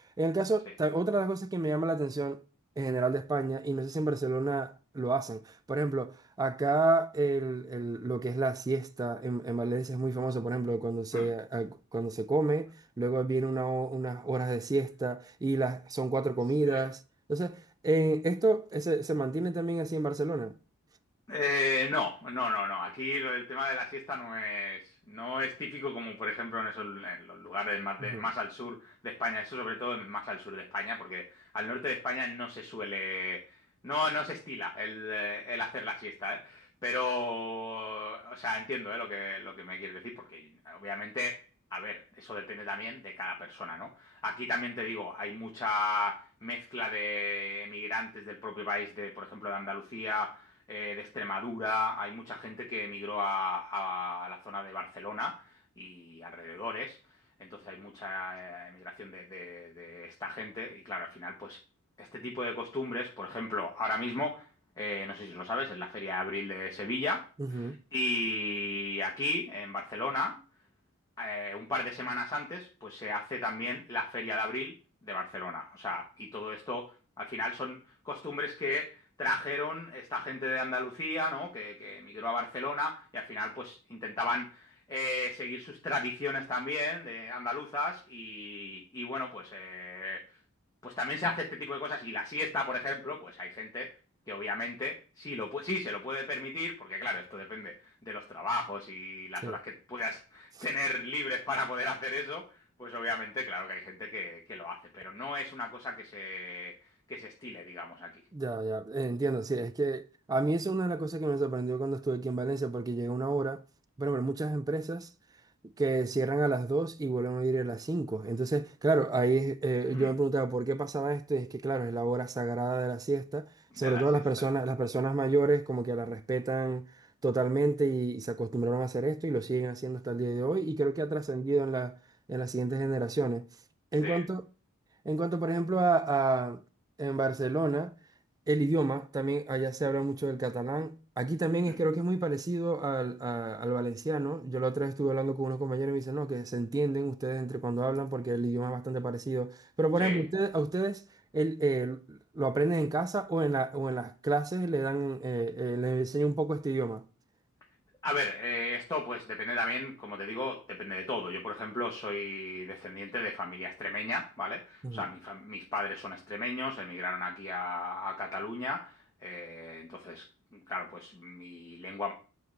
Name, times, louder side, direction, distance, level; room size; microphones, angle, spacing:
voice 1, 0.0-2.4 2.8-17.0 17.3-20.5 28.0-28.2 67.4-67.8 99.4-99.6 108.3-113.6 114.0-115.1 115.8-123.5 123.8-126.8 127.2-132.0 132.3-133.5 133.9-134.4 135.1-136.6 137.0-137.9 138.5-151.0 151.3-157.0 164.8-165.0, right 3 dB, 15° right, 0.3 m, -30 dB
voice 2, 21.3-33.4 33.8-41.4 41.7-55.4 55.8-57.0 57.4-61.6 62.0-64.5 64.8-70.4 71.2-74.7 75.0-76.9 77.2-77.8 78.0-90.2 90.8-93.9 94.3-97.7 98.0-102.4 102.8-106.7 107.1-108.1 119.9-120.1 123.8-124.0 134.0-134.2 141.7-141.8 150.0-150.2 158.0-168.9 169.2-170.2 170.5-172.1, left 2 dB, 15° left, 0.9 m, -35 dB
9.3 x 3.2 x 5.1 m
head